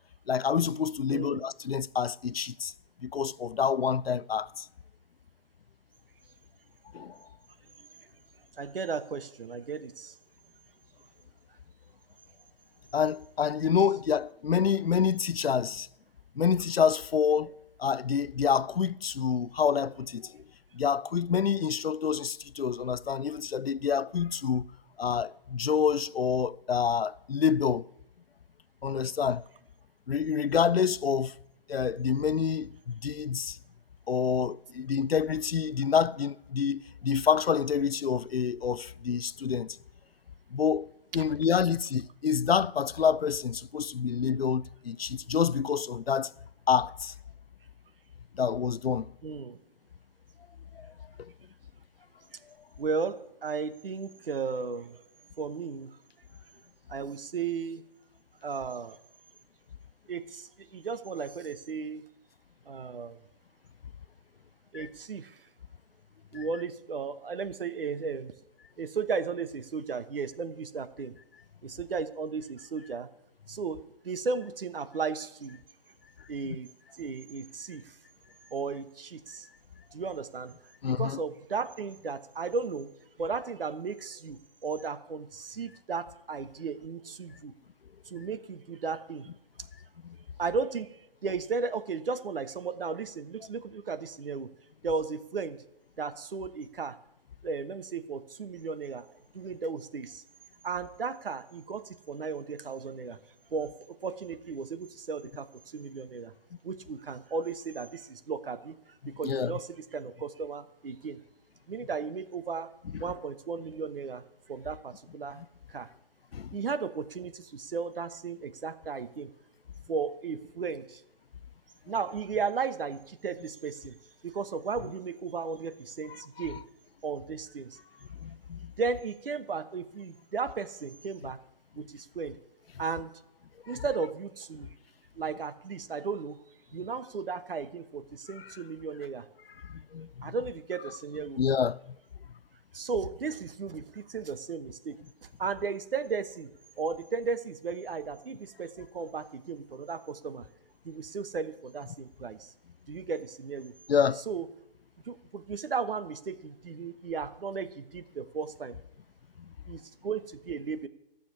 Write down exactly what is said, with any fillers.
Like, are we supposed to label that student as a cheat because of that one time act? I get that question. I get it. And and you know, there are many many teachers, many teachers fall, uh, they they are quick to, how will I put it, they are quick, many instructors, institutors, understand, even teachers, they, they are quick to uh, judge or uh, label, understand, Re- regardless of uh, the many deeds or the integrity, the not the, the the factual integrity of a of the student. But in reality, is that particular person supposed to be labeled a cheat just because of that act that was done? Hmm. Well, I think uh, for me, I would say uh, it's it's just more like when they say uh, a thief will always, uh, uh, let me say, a, a, a soldier is always a soldier. Yes, let me use that thing. A soldier is always a soldier. So the same thing applies to a, a, a thief or a cheat. Do you understand? Because Mm-hmm. of that thing that I don't know, but that thing that makes you or that conceived that idea into you to make you do that thing. I don't think there is that. Okay, just more like someone. Now listen, look, look, look at this scenario. There was a friend that sold a car, uh, let me say for two million naira during those days, and that car he got it for nine hundred thousand naira. But unfortunately, he was able to sell the car for two million naira, which we can always say that this is luck, abi, because you will Yeah. not see this kind of customer again. Meaning that he made over one point one million naira from that particular car. He had opportunity to sell that same exact car again for a friend. Now he realized that he cheated this person because of why would you make over one hundred percent gain on these things. Then he came back, if he, that person came back with his friend, and instead of you to, like, at least, I don't know, you now sold that car again for the same two million naira. I don't know if you get the scenario. Yeah. So this is you repeating the same mistake, and there is tendency, or the tendency is very high that if this person come back again with another customer, he will still sell it for that same price. Do you get the scenario? Yeah. So you, you see that one mistake he did, he acknowledged he did the first time. It's going to be a label.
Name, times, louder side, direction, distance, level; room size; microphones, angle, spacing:
voice 1, 0.3-2.7 3.0-4.7 6.9-7.2 12.9-15.9 16.4-17.5 17.8-20.4 20.7-24.6 25.0-27.9 28.8-29.4 30.1-31.3 31.7-33.6 34.1-39.7 40.5-46.3 46.7-47.1 48.3-49.1 51.2-51.3 64.7-64.9 66.3-66.4 80.8-81.2 90.0-90.2 109.2-109.5 115.4-115.5 116.3-116.6 126.4-126.5 128.2-128.7 133.7-133.8 138.4-138.5 139.6-140.3 141.4-142.0 153.9-154.2 159.4-159.5, left 7 dB, 90° left, 0.5 m, -28 dB
voice 2, 1.1-1.4 7.8-7.9 8.6-10.2 49.2-49.6 52.8-55.0 55.4-56.0 56.9-57.8 58.4-59.0 60.1-62.0 62.6-63.2 64.7-65.5 66.3-68.3 68.8-71.1 71.6-73.1 73.5-75.6 76.3-78.0 78.5-79.5 79.9-80.5 80.9-82.9 83.2-87.5 88.1-89.3 90.4-94.5 94.8-95.6 96.0-97.0 97.4-99.1 99.3-100.2 100.6-103.2 103.5-106.3 106.6-108.8 109.1-111.2 111.7-112.7 113.0-115.4 115.7-115.9 116.5-119.3 119.9-121.0 121.9-123.9 124.2-126.6 127.0-127.8 128.8-131.4 131.7-132.4 132.8-133.1 133.7-134.7 135.2-136.4 136.7-139.3 140.2-141.4 142.7-150.5 150.8-152.5 152.9-153.7 154.3-154.4 155.0-158.8 159.7-160.9, right 5 dB, 70° right, 1.1 m, -35 dB
13.0 x 7.1 x 9.7 m
figure-of-eight pair, 140°, 29 cm